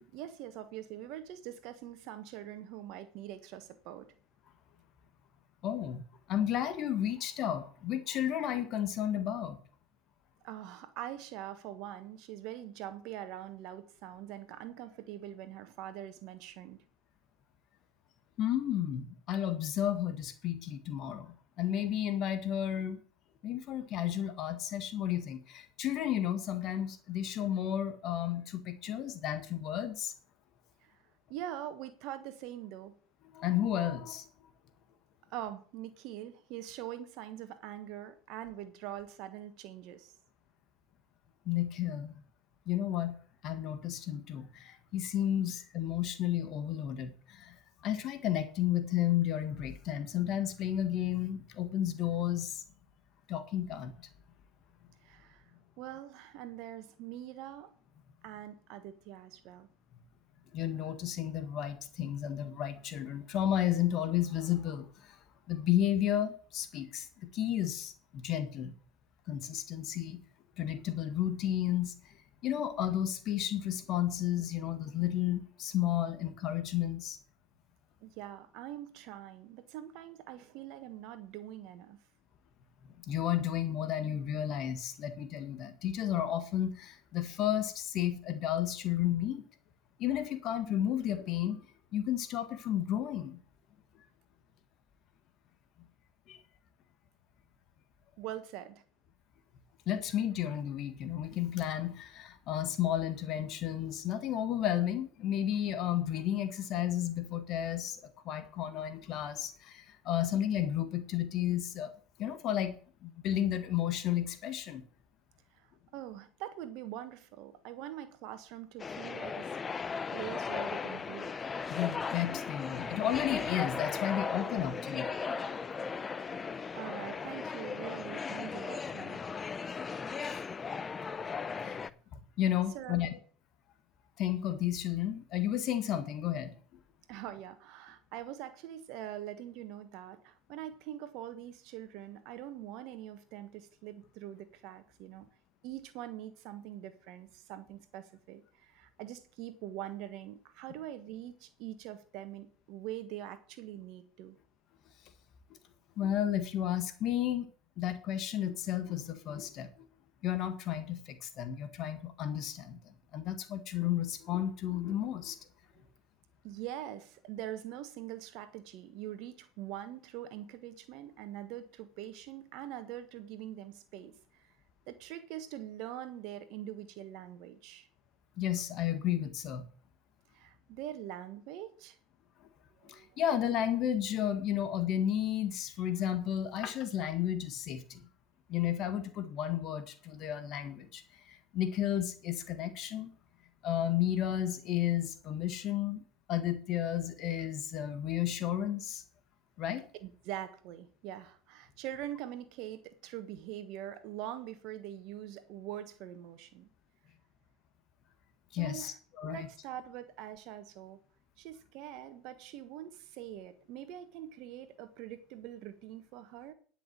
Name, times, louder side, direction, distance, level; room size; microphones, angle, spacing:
voice 1, 0.0-4.1 10.4-16.8 30.8-30.9 31.3-32.9 35.3-40.1 55.0-55.4 55.8-57.7 58.2-59.7 78.0-82.0 98.2-98.8 115.6-119.5 120.1-121.3 126.3-129.2 132.7-133.1 137.1-145.3 145.6-154.4 165.8-165.9 166.4-174.5 174.9-177.9 180.3-182.0 182.8-183.2 199.9-206.7 208.6-208.9 209.2-211.0 211.4-216.5, right 12 dB, 65° right, 1.4 m, -44 dB
voice 2, 5.6-6.0 6.3-9.6 18.4-23.0 23.4-30.1 33.3-34.3 41.4-42.1 42.7-43.2 43.4-47.6 47.8-52.6 53.3-54.1 60.5-65.1 65.5-68.7 69.3-70.2 70.6-71.9 72.4-77.2 83.0-89.4 90.0-91.6 91.9-93.4 96.3-96.4 99.9-111.9 112.2-112.8 113.0-114.8 121.7-125.1 130.2-130.4 131.6-131.8 132.1-133.1 134.2-136.6 156.0-157.5 157.8-159.9 160.2-165.4 178.4-179.7 182.8-188.1 188.5-193.1 193.6-196.0 196.3-199.0 199.6-199.9 208.5-209.5, left 11 dB, 55° left, 1.7 m, -32 dB
sound 1, 118.8-131.9, left 5 dB, 30° left, 0.7 m, -37 dB
10.5 x 6.0 x 7.6 m
hypercardioid pair, 75°, 0 cm